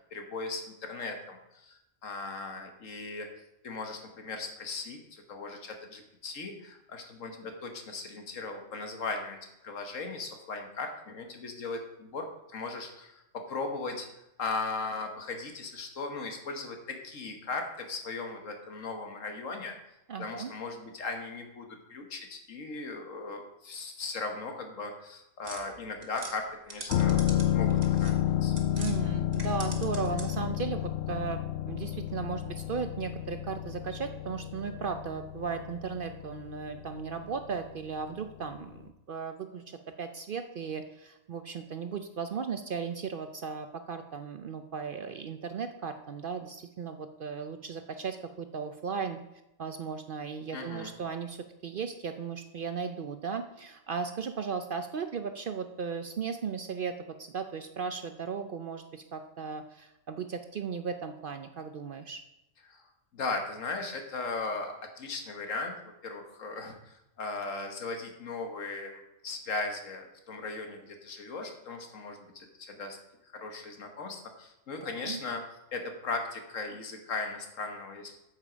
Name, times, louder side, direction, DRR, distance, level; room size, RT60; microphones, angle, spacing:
voice 1, 0.0-3.3 3.6-9.4 9.6-14.1 14.4-19.7 20.2-28.5 50.5-50.9 62.6-62.9 63.1-65.7 66.0-73.0 73.2-75.4 75.7-78.1, left 3 dB, 85° left, 4 dB, 1.7 m, -38 dB
voice 2, 20.1-20.5 28.8-31.4 31.7-49.2 49.6-62.2 74.8-75.2, right 6 dB, 55° right, 8 dB, 0.6 m, -36 dB
sound 1, 25.4-29.0 29.3-30.5, right 2 dB, 35° right, 1.5 m, -44 dB
sound 2, 26.9-38.5 38.8-38.9, left 12 dB, 65° left, 0.8 m, -31 dB
8.3 x 7.4 x 5.0 m, 0.90 s
omnidirectional pair, 1.3 m